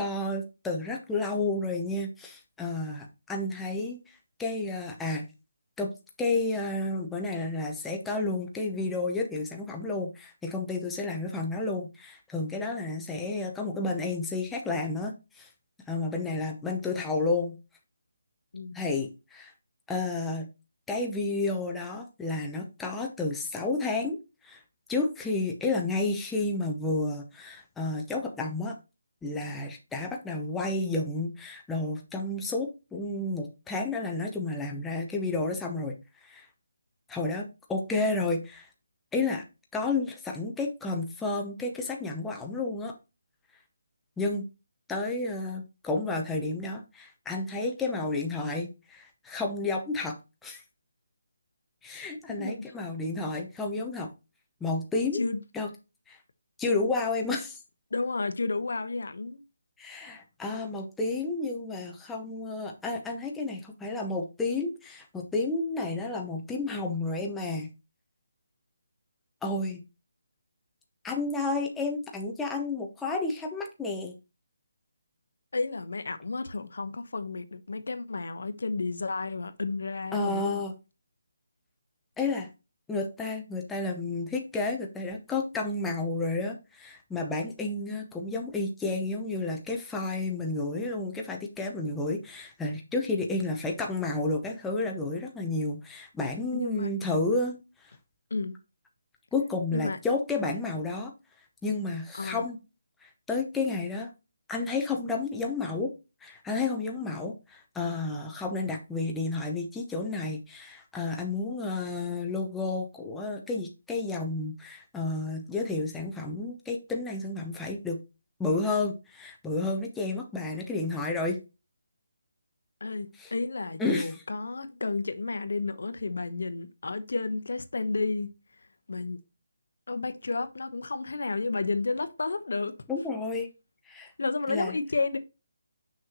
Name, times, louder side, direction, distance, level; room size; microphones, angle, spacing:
voice 1, 0.0-5.2 5.8-5.9 6.2-15.5 15.9-17.6 18.7-19.5 19.9-20.5 20.9-24.2 24.4-24.6 24.9-28.8 29.2-35.9 36.2-36.5 37.1-38.7 39.1-39.4 39.7-42.9 44.2-44.5 44.9-50.2 50.4-50.6 51.8-54.1 54.6-55.3 55.5-55.7 56.1-56.2 56.6-57.6 59.8-67.7 69.4-69.8 71.0-74.1 80.1-80.7 82.2-82.5 82.9-97.9 99.3-101.1 101.6-102.6 103.0-104.1 104.5-105.9 106.2-118.0 118.4-121.4 123.1-123.3 123.8-124.1 132.9-133.5 133.9-134.1 134.5-134.8, left 3 dB, 5° left, 0.7 m, -31 dB
voice 2, 52.3-52.7 55.1-55.4 57.9-59.4 75.5-80.6 96.5-96.9 98.3-98.6 99.7-100.0 102.2-102.4 122.8-128.3 128.9-129.2 129.9-132.7 134.2-135.2, left 3 dB, 75° left, 0.9 m, -31 dB
6.4 x 5.5 x 2.9 m
hypercardioid pair, 170°, 0 cm